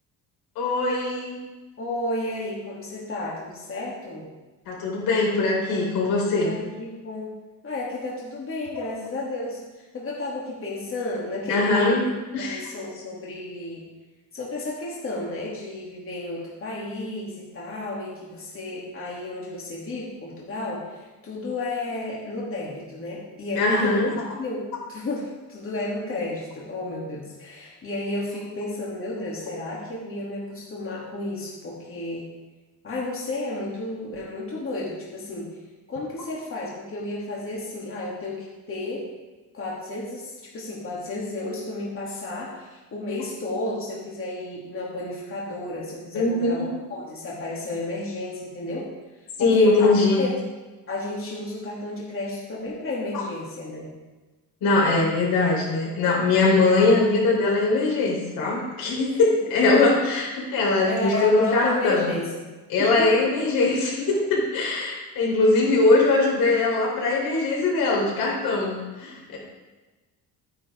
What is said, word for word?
Oi, Oi, e aí, como você tá? Tudo certo? tá tudo bem por aqui com você? Ai, que bom. Ai, aqui tá tudo bem, graças a Deus. É que eu tava aqui pensando naquele dia que a Aham, gente conversou sobre, sobre essa questão, né, de viver em outro país e tal, e que você, aí onde você vive, Portugal, tudo é no débito, né? E aqui não, aham. meu, tudo, tudo é no crédito. Oh, meu Deus. E aí eu fico pensando, meu Deus, será que eu ia me acostumar com isso? Porque ai, não sei, é muito, é muito doido. Tipo assim, como que você faz? Porque eu ia fazer assim, ah, eu tenho que ter quatrocentos tipo assim, quatrocentos euros para me passar o mês todo, se eu quiser ir na panificadora, se eu quiser comprar alguma Uhum. coisa, se aparecer uma emergência, entendeu? Sim, Porque aqui entendi. mesmo a gente usa o cartão de crédito também para emergência, né? Não, é verdade, né? Não, minha mãe, a vida dela é emergência, tá? Ela, ela Ela é vive a no própria cartão. emergência. Ela é emergência. Inclusive, hoje eu ajudei ela lá pra emergência dela, de cartão.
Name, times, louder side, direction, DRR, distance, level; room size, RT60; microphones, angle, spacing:
voice 1, 0.6-1.4 4.7-6.5 11.5-12.0 12.3-12.6 23.5-24.2 46.1-46.7 49.4-50.3 54.6-62.2 62.7-69.4, left 3 dB, 80° left, -2 dB, 3.8 m, -21 dB
voice 2, 1.8-4.3 6.3-7.3 7.6-9.6 9.9-12.0 12.4-13.8 14.3-24.1 24.4-32.3 32.8-35.5 35.9-39.1 39.5-48.9 49.4-49.9 50.2-50.3 50.9-53.9 60.8-62.5 62.8-63.1, left 2 dB, 35° left, -5 dB, 2.7 m, -32 dB
12.5 x 9.8 x 3.6 m, 1.2 s
cardioid pair, 130°, 36 cm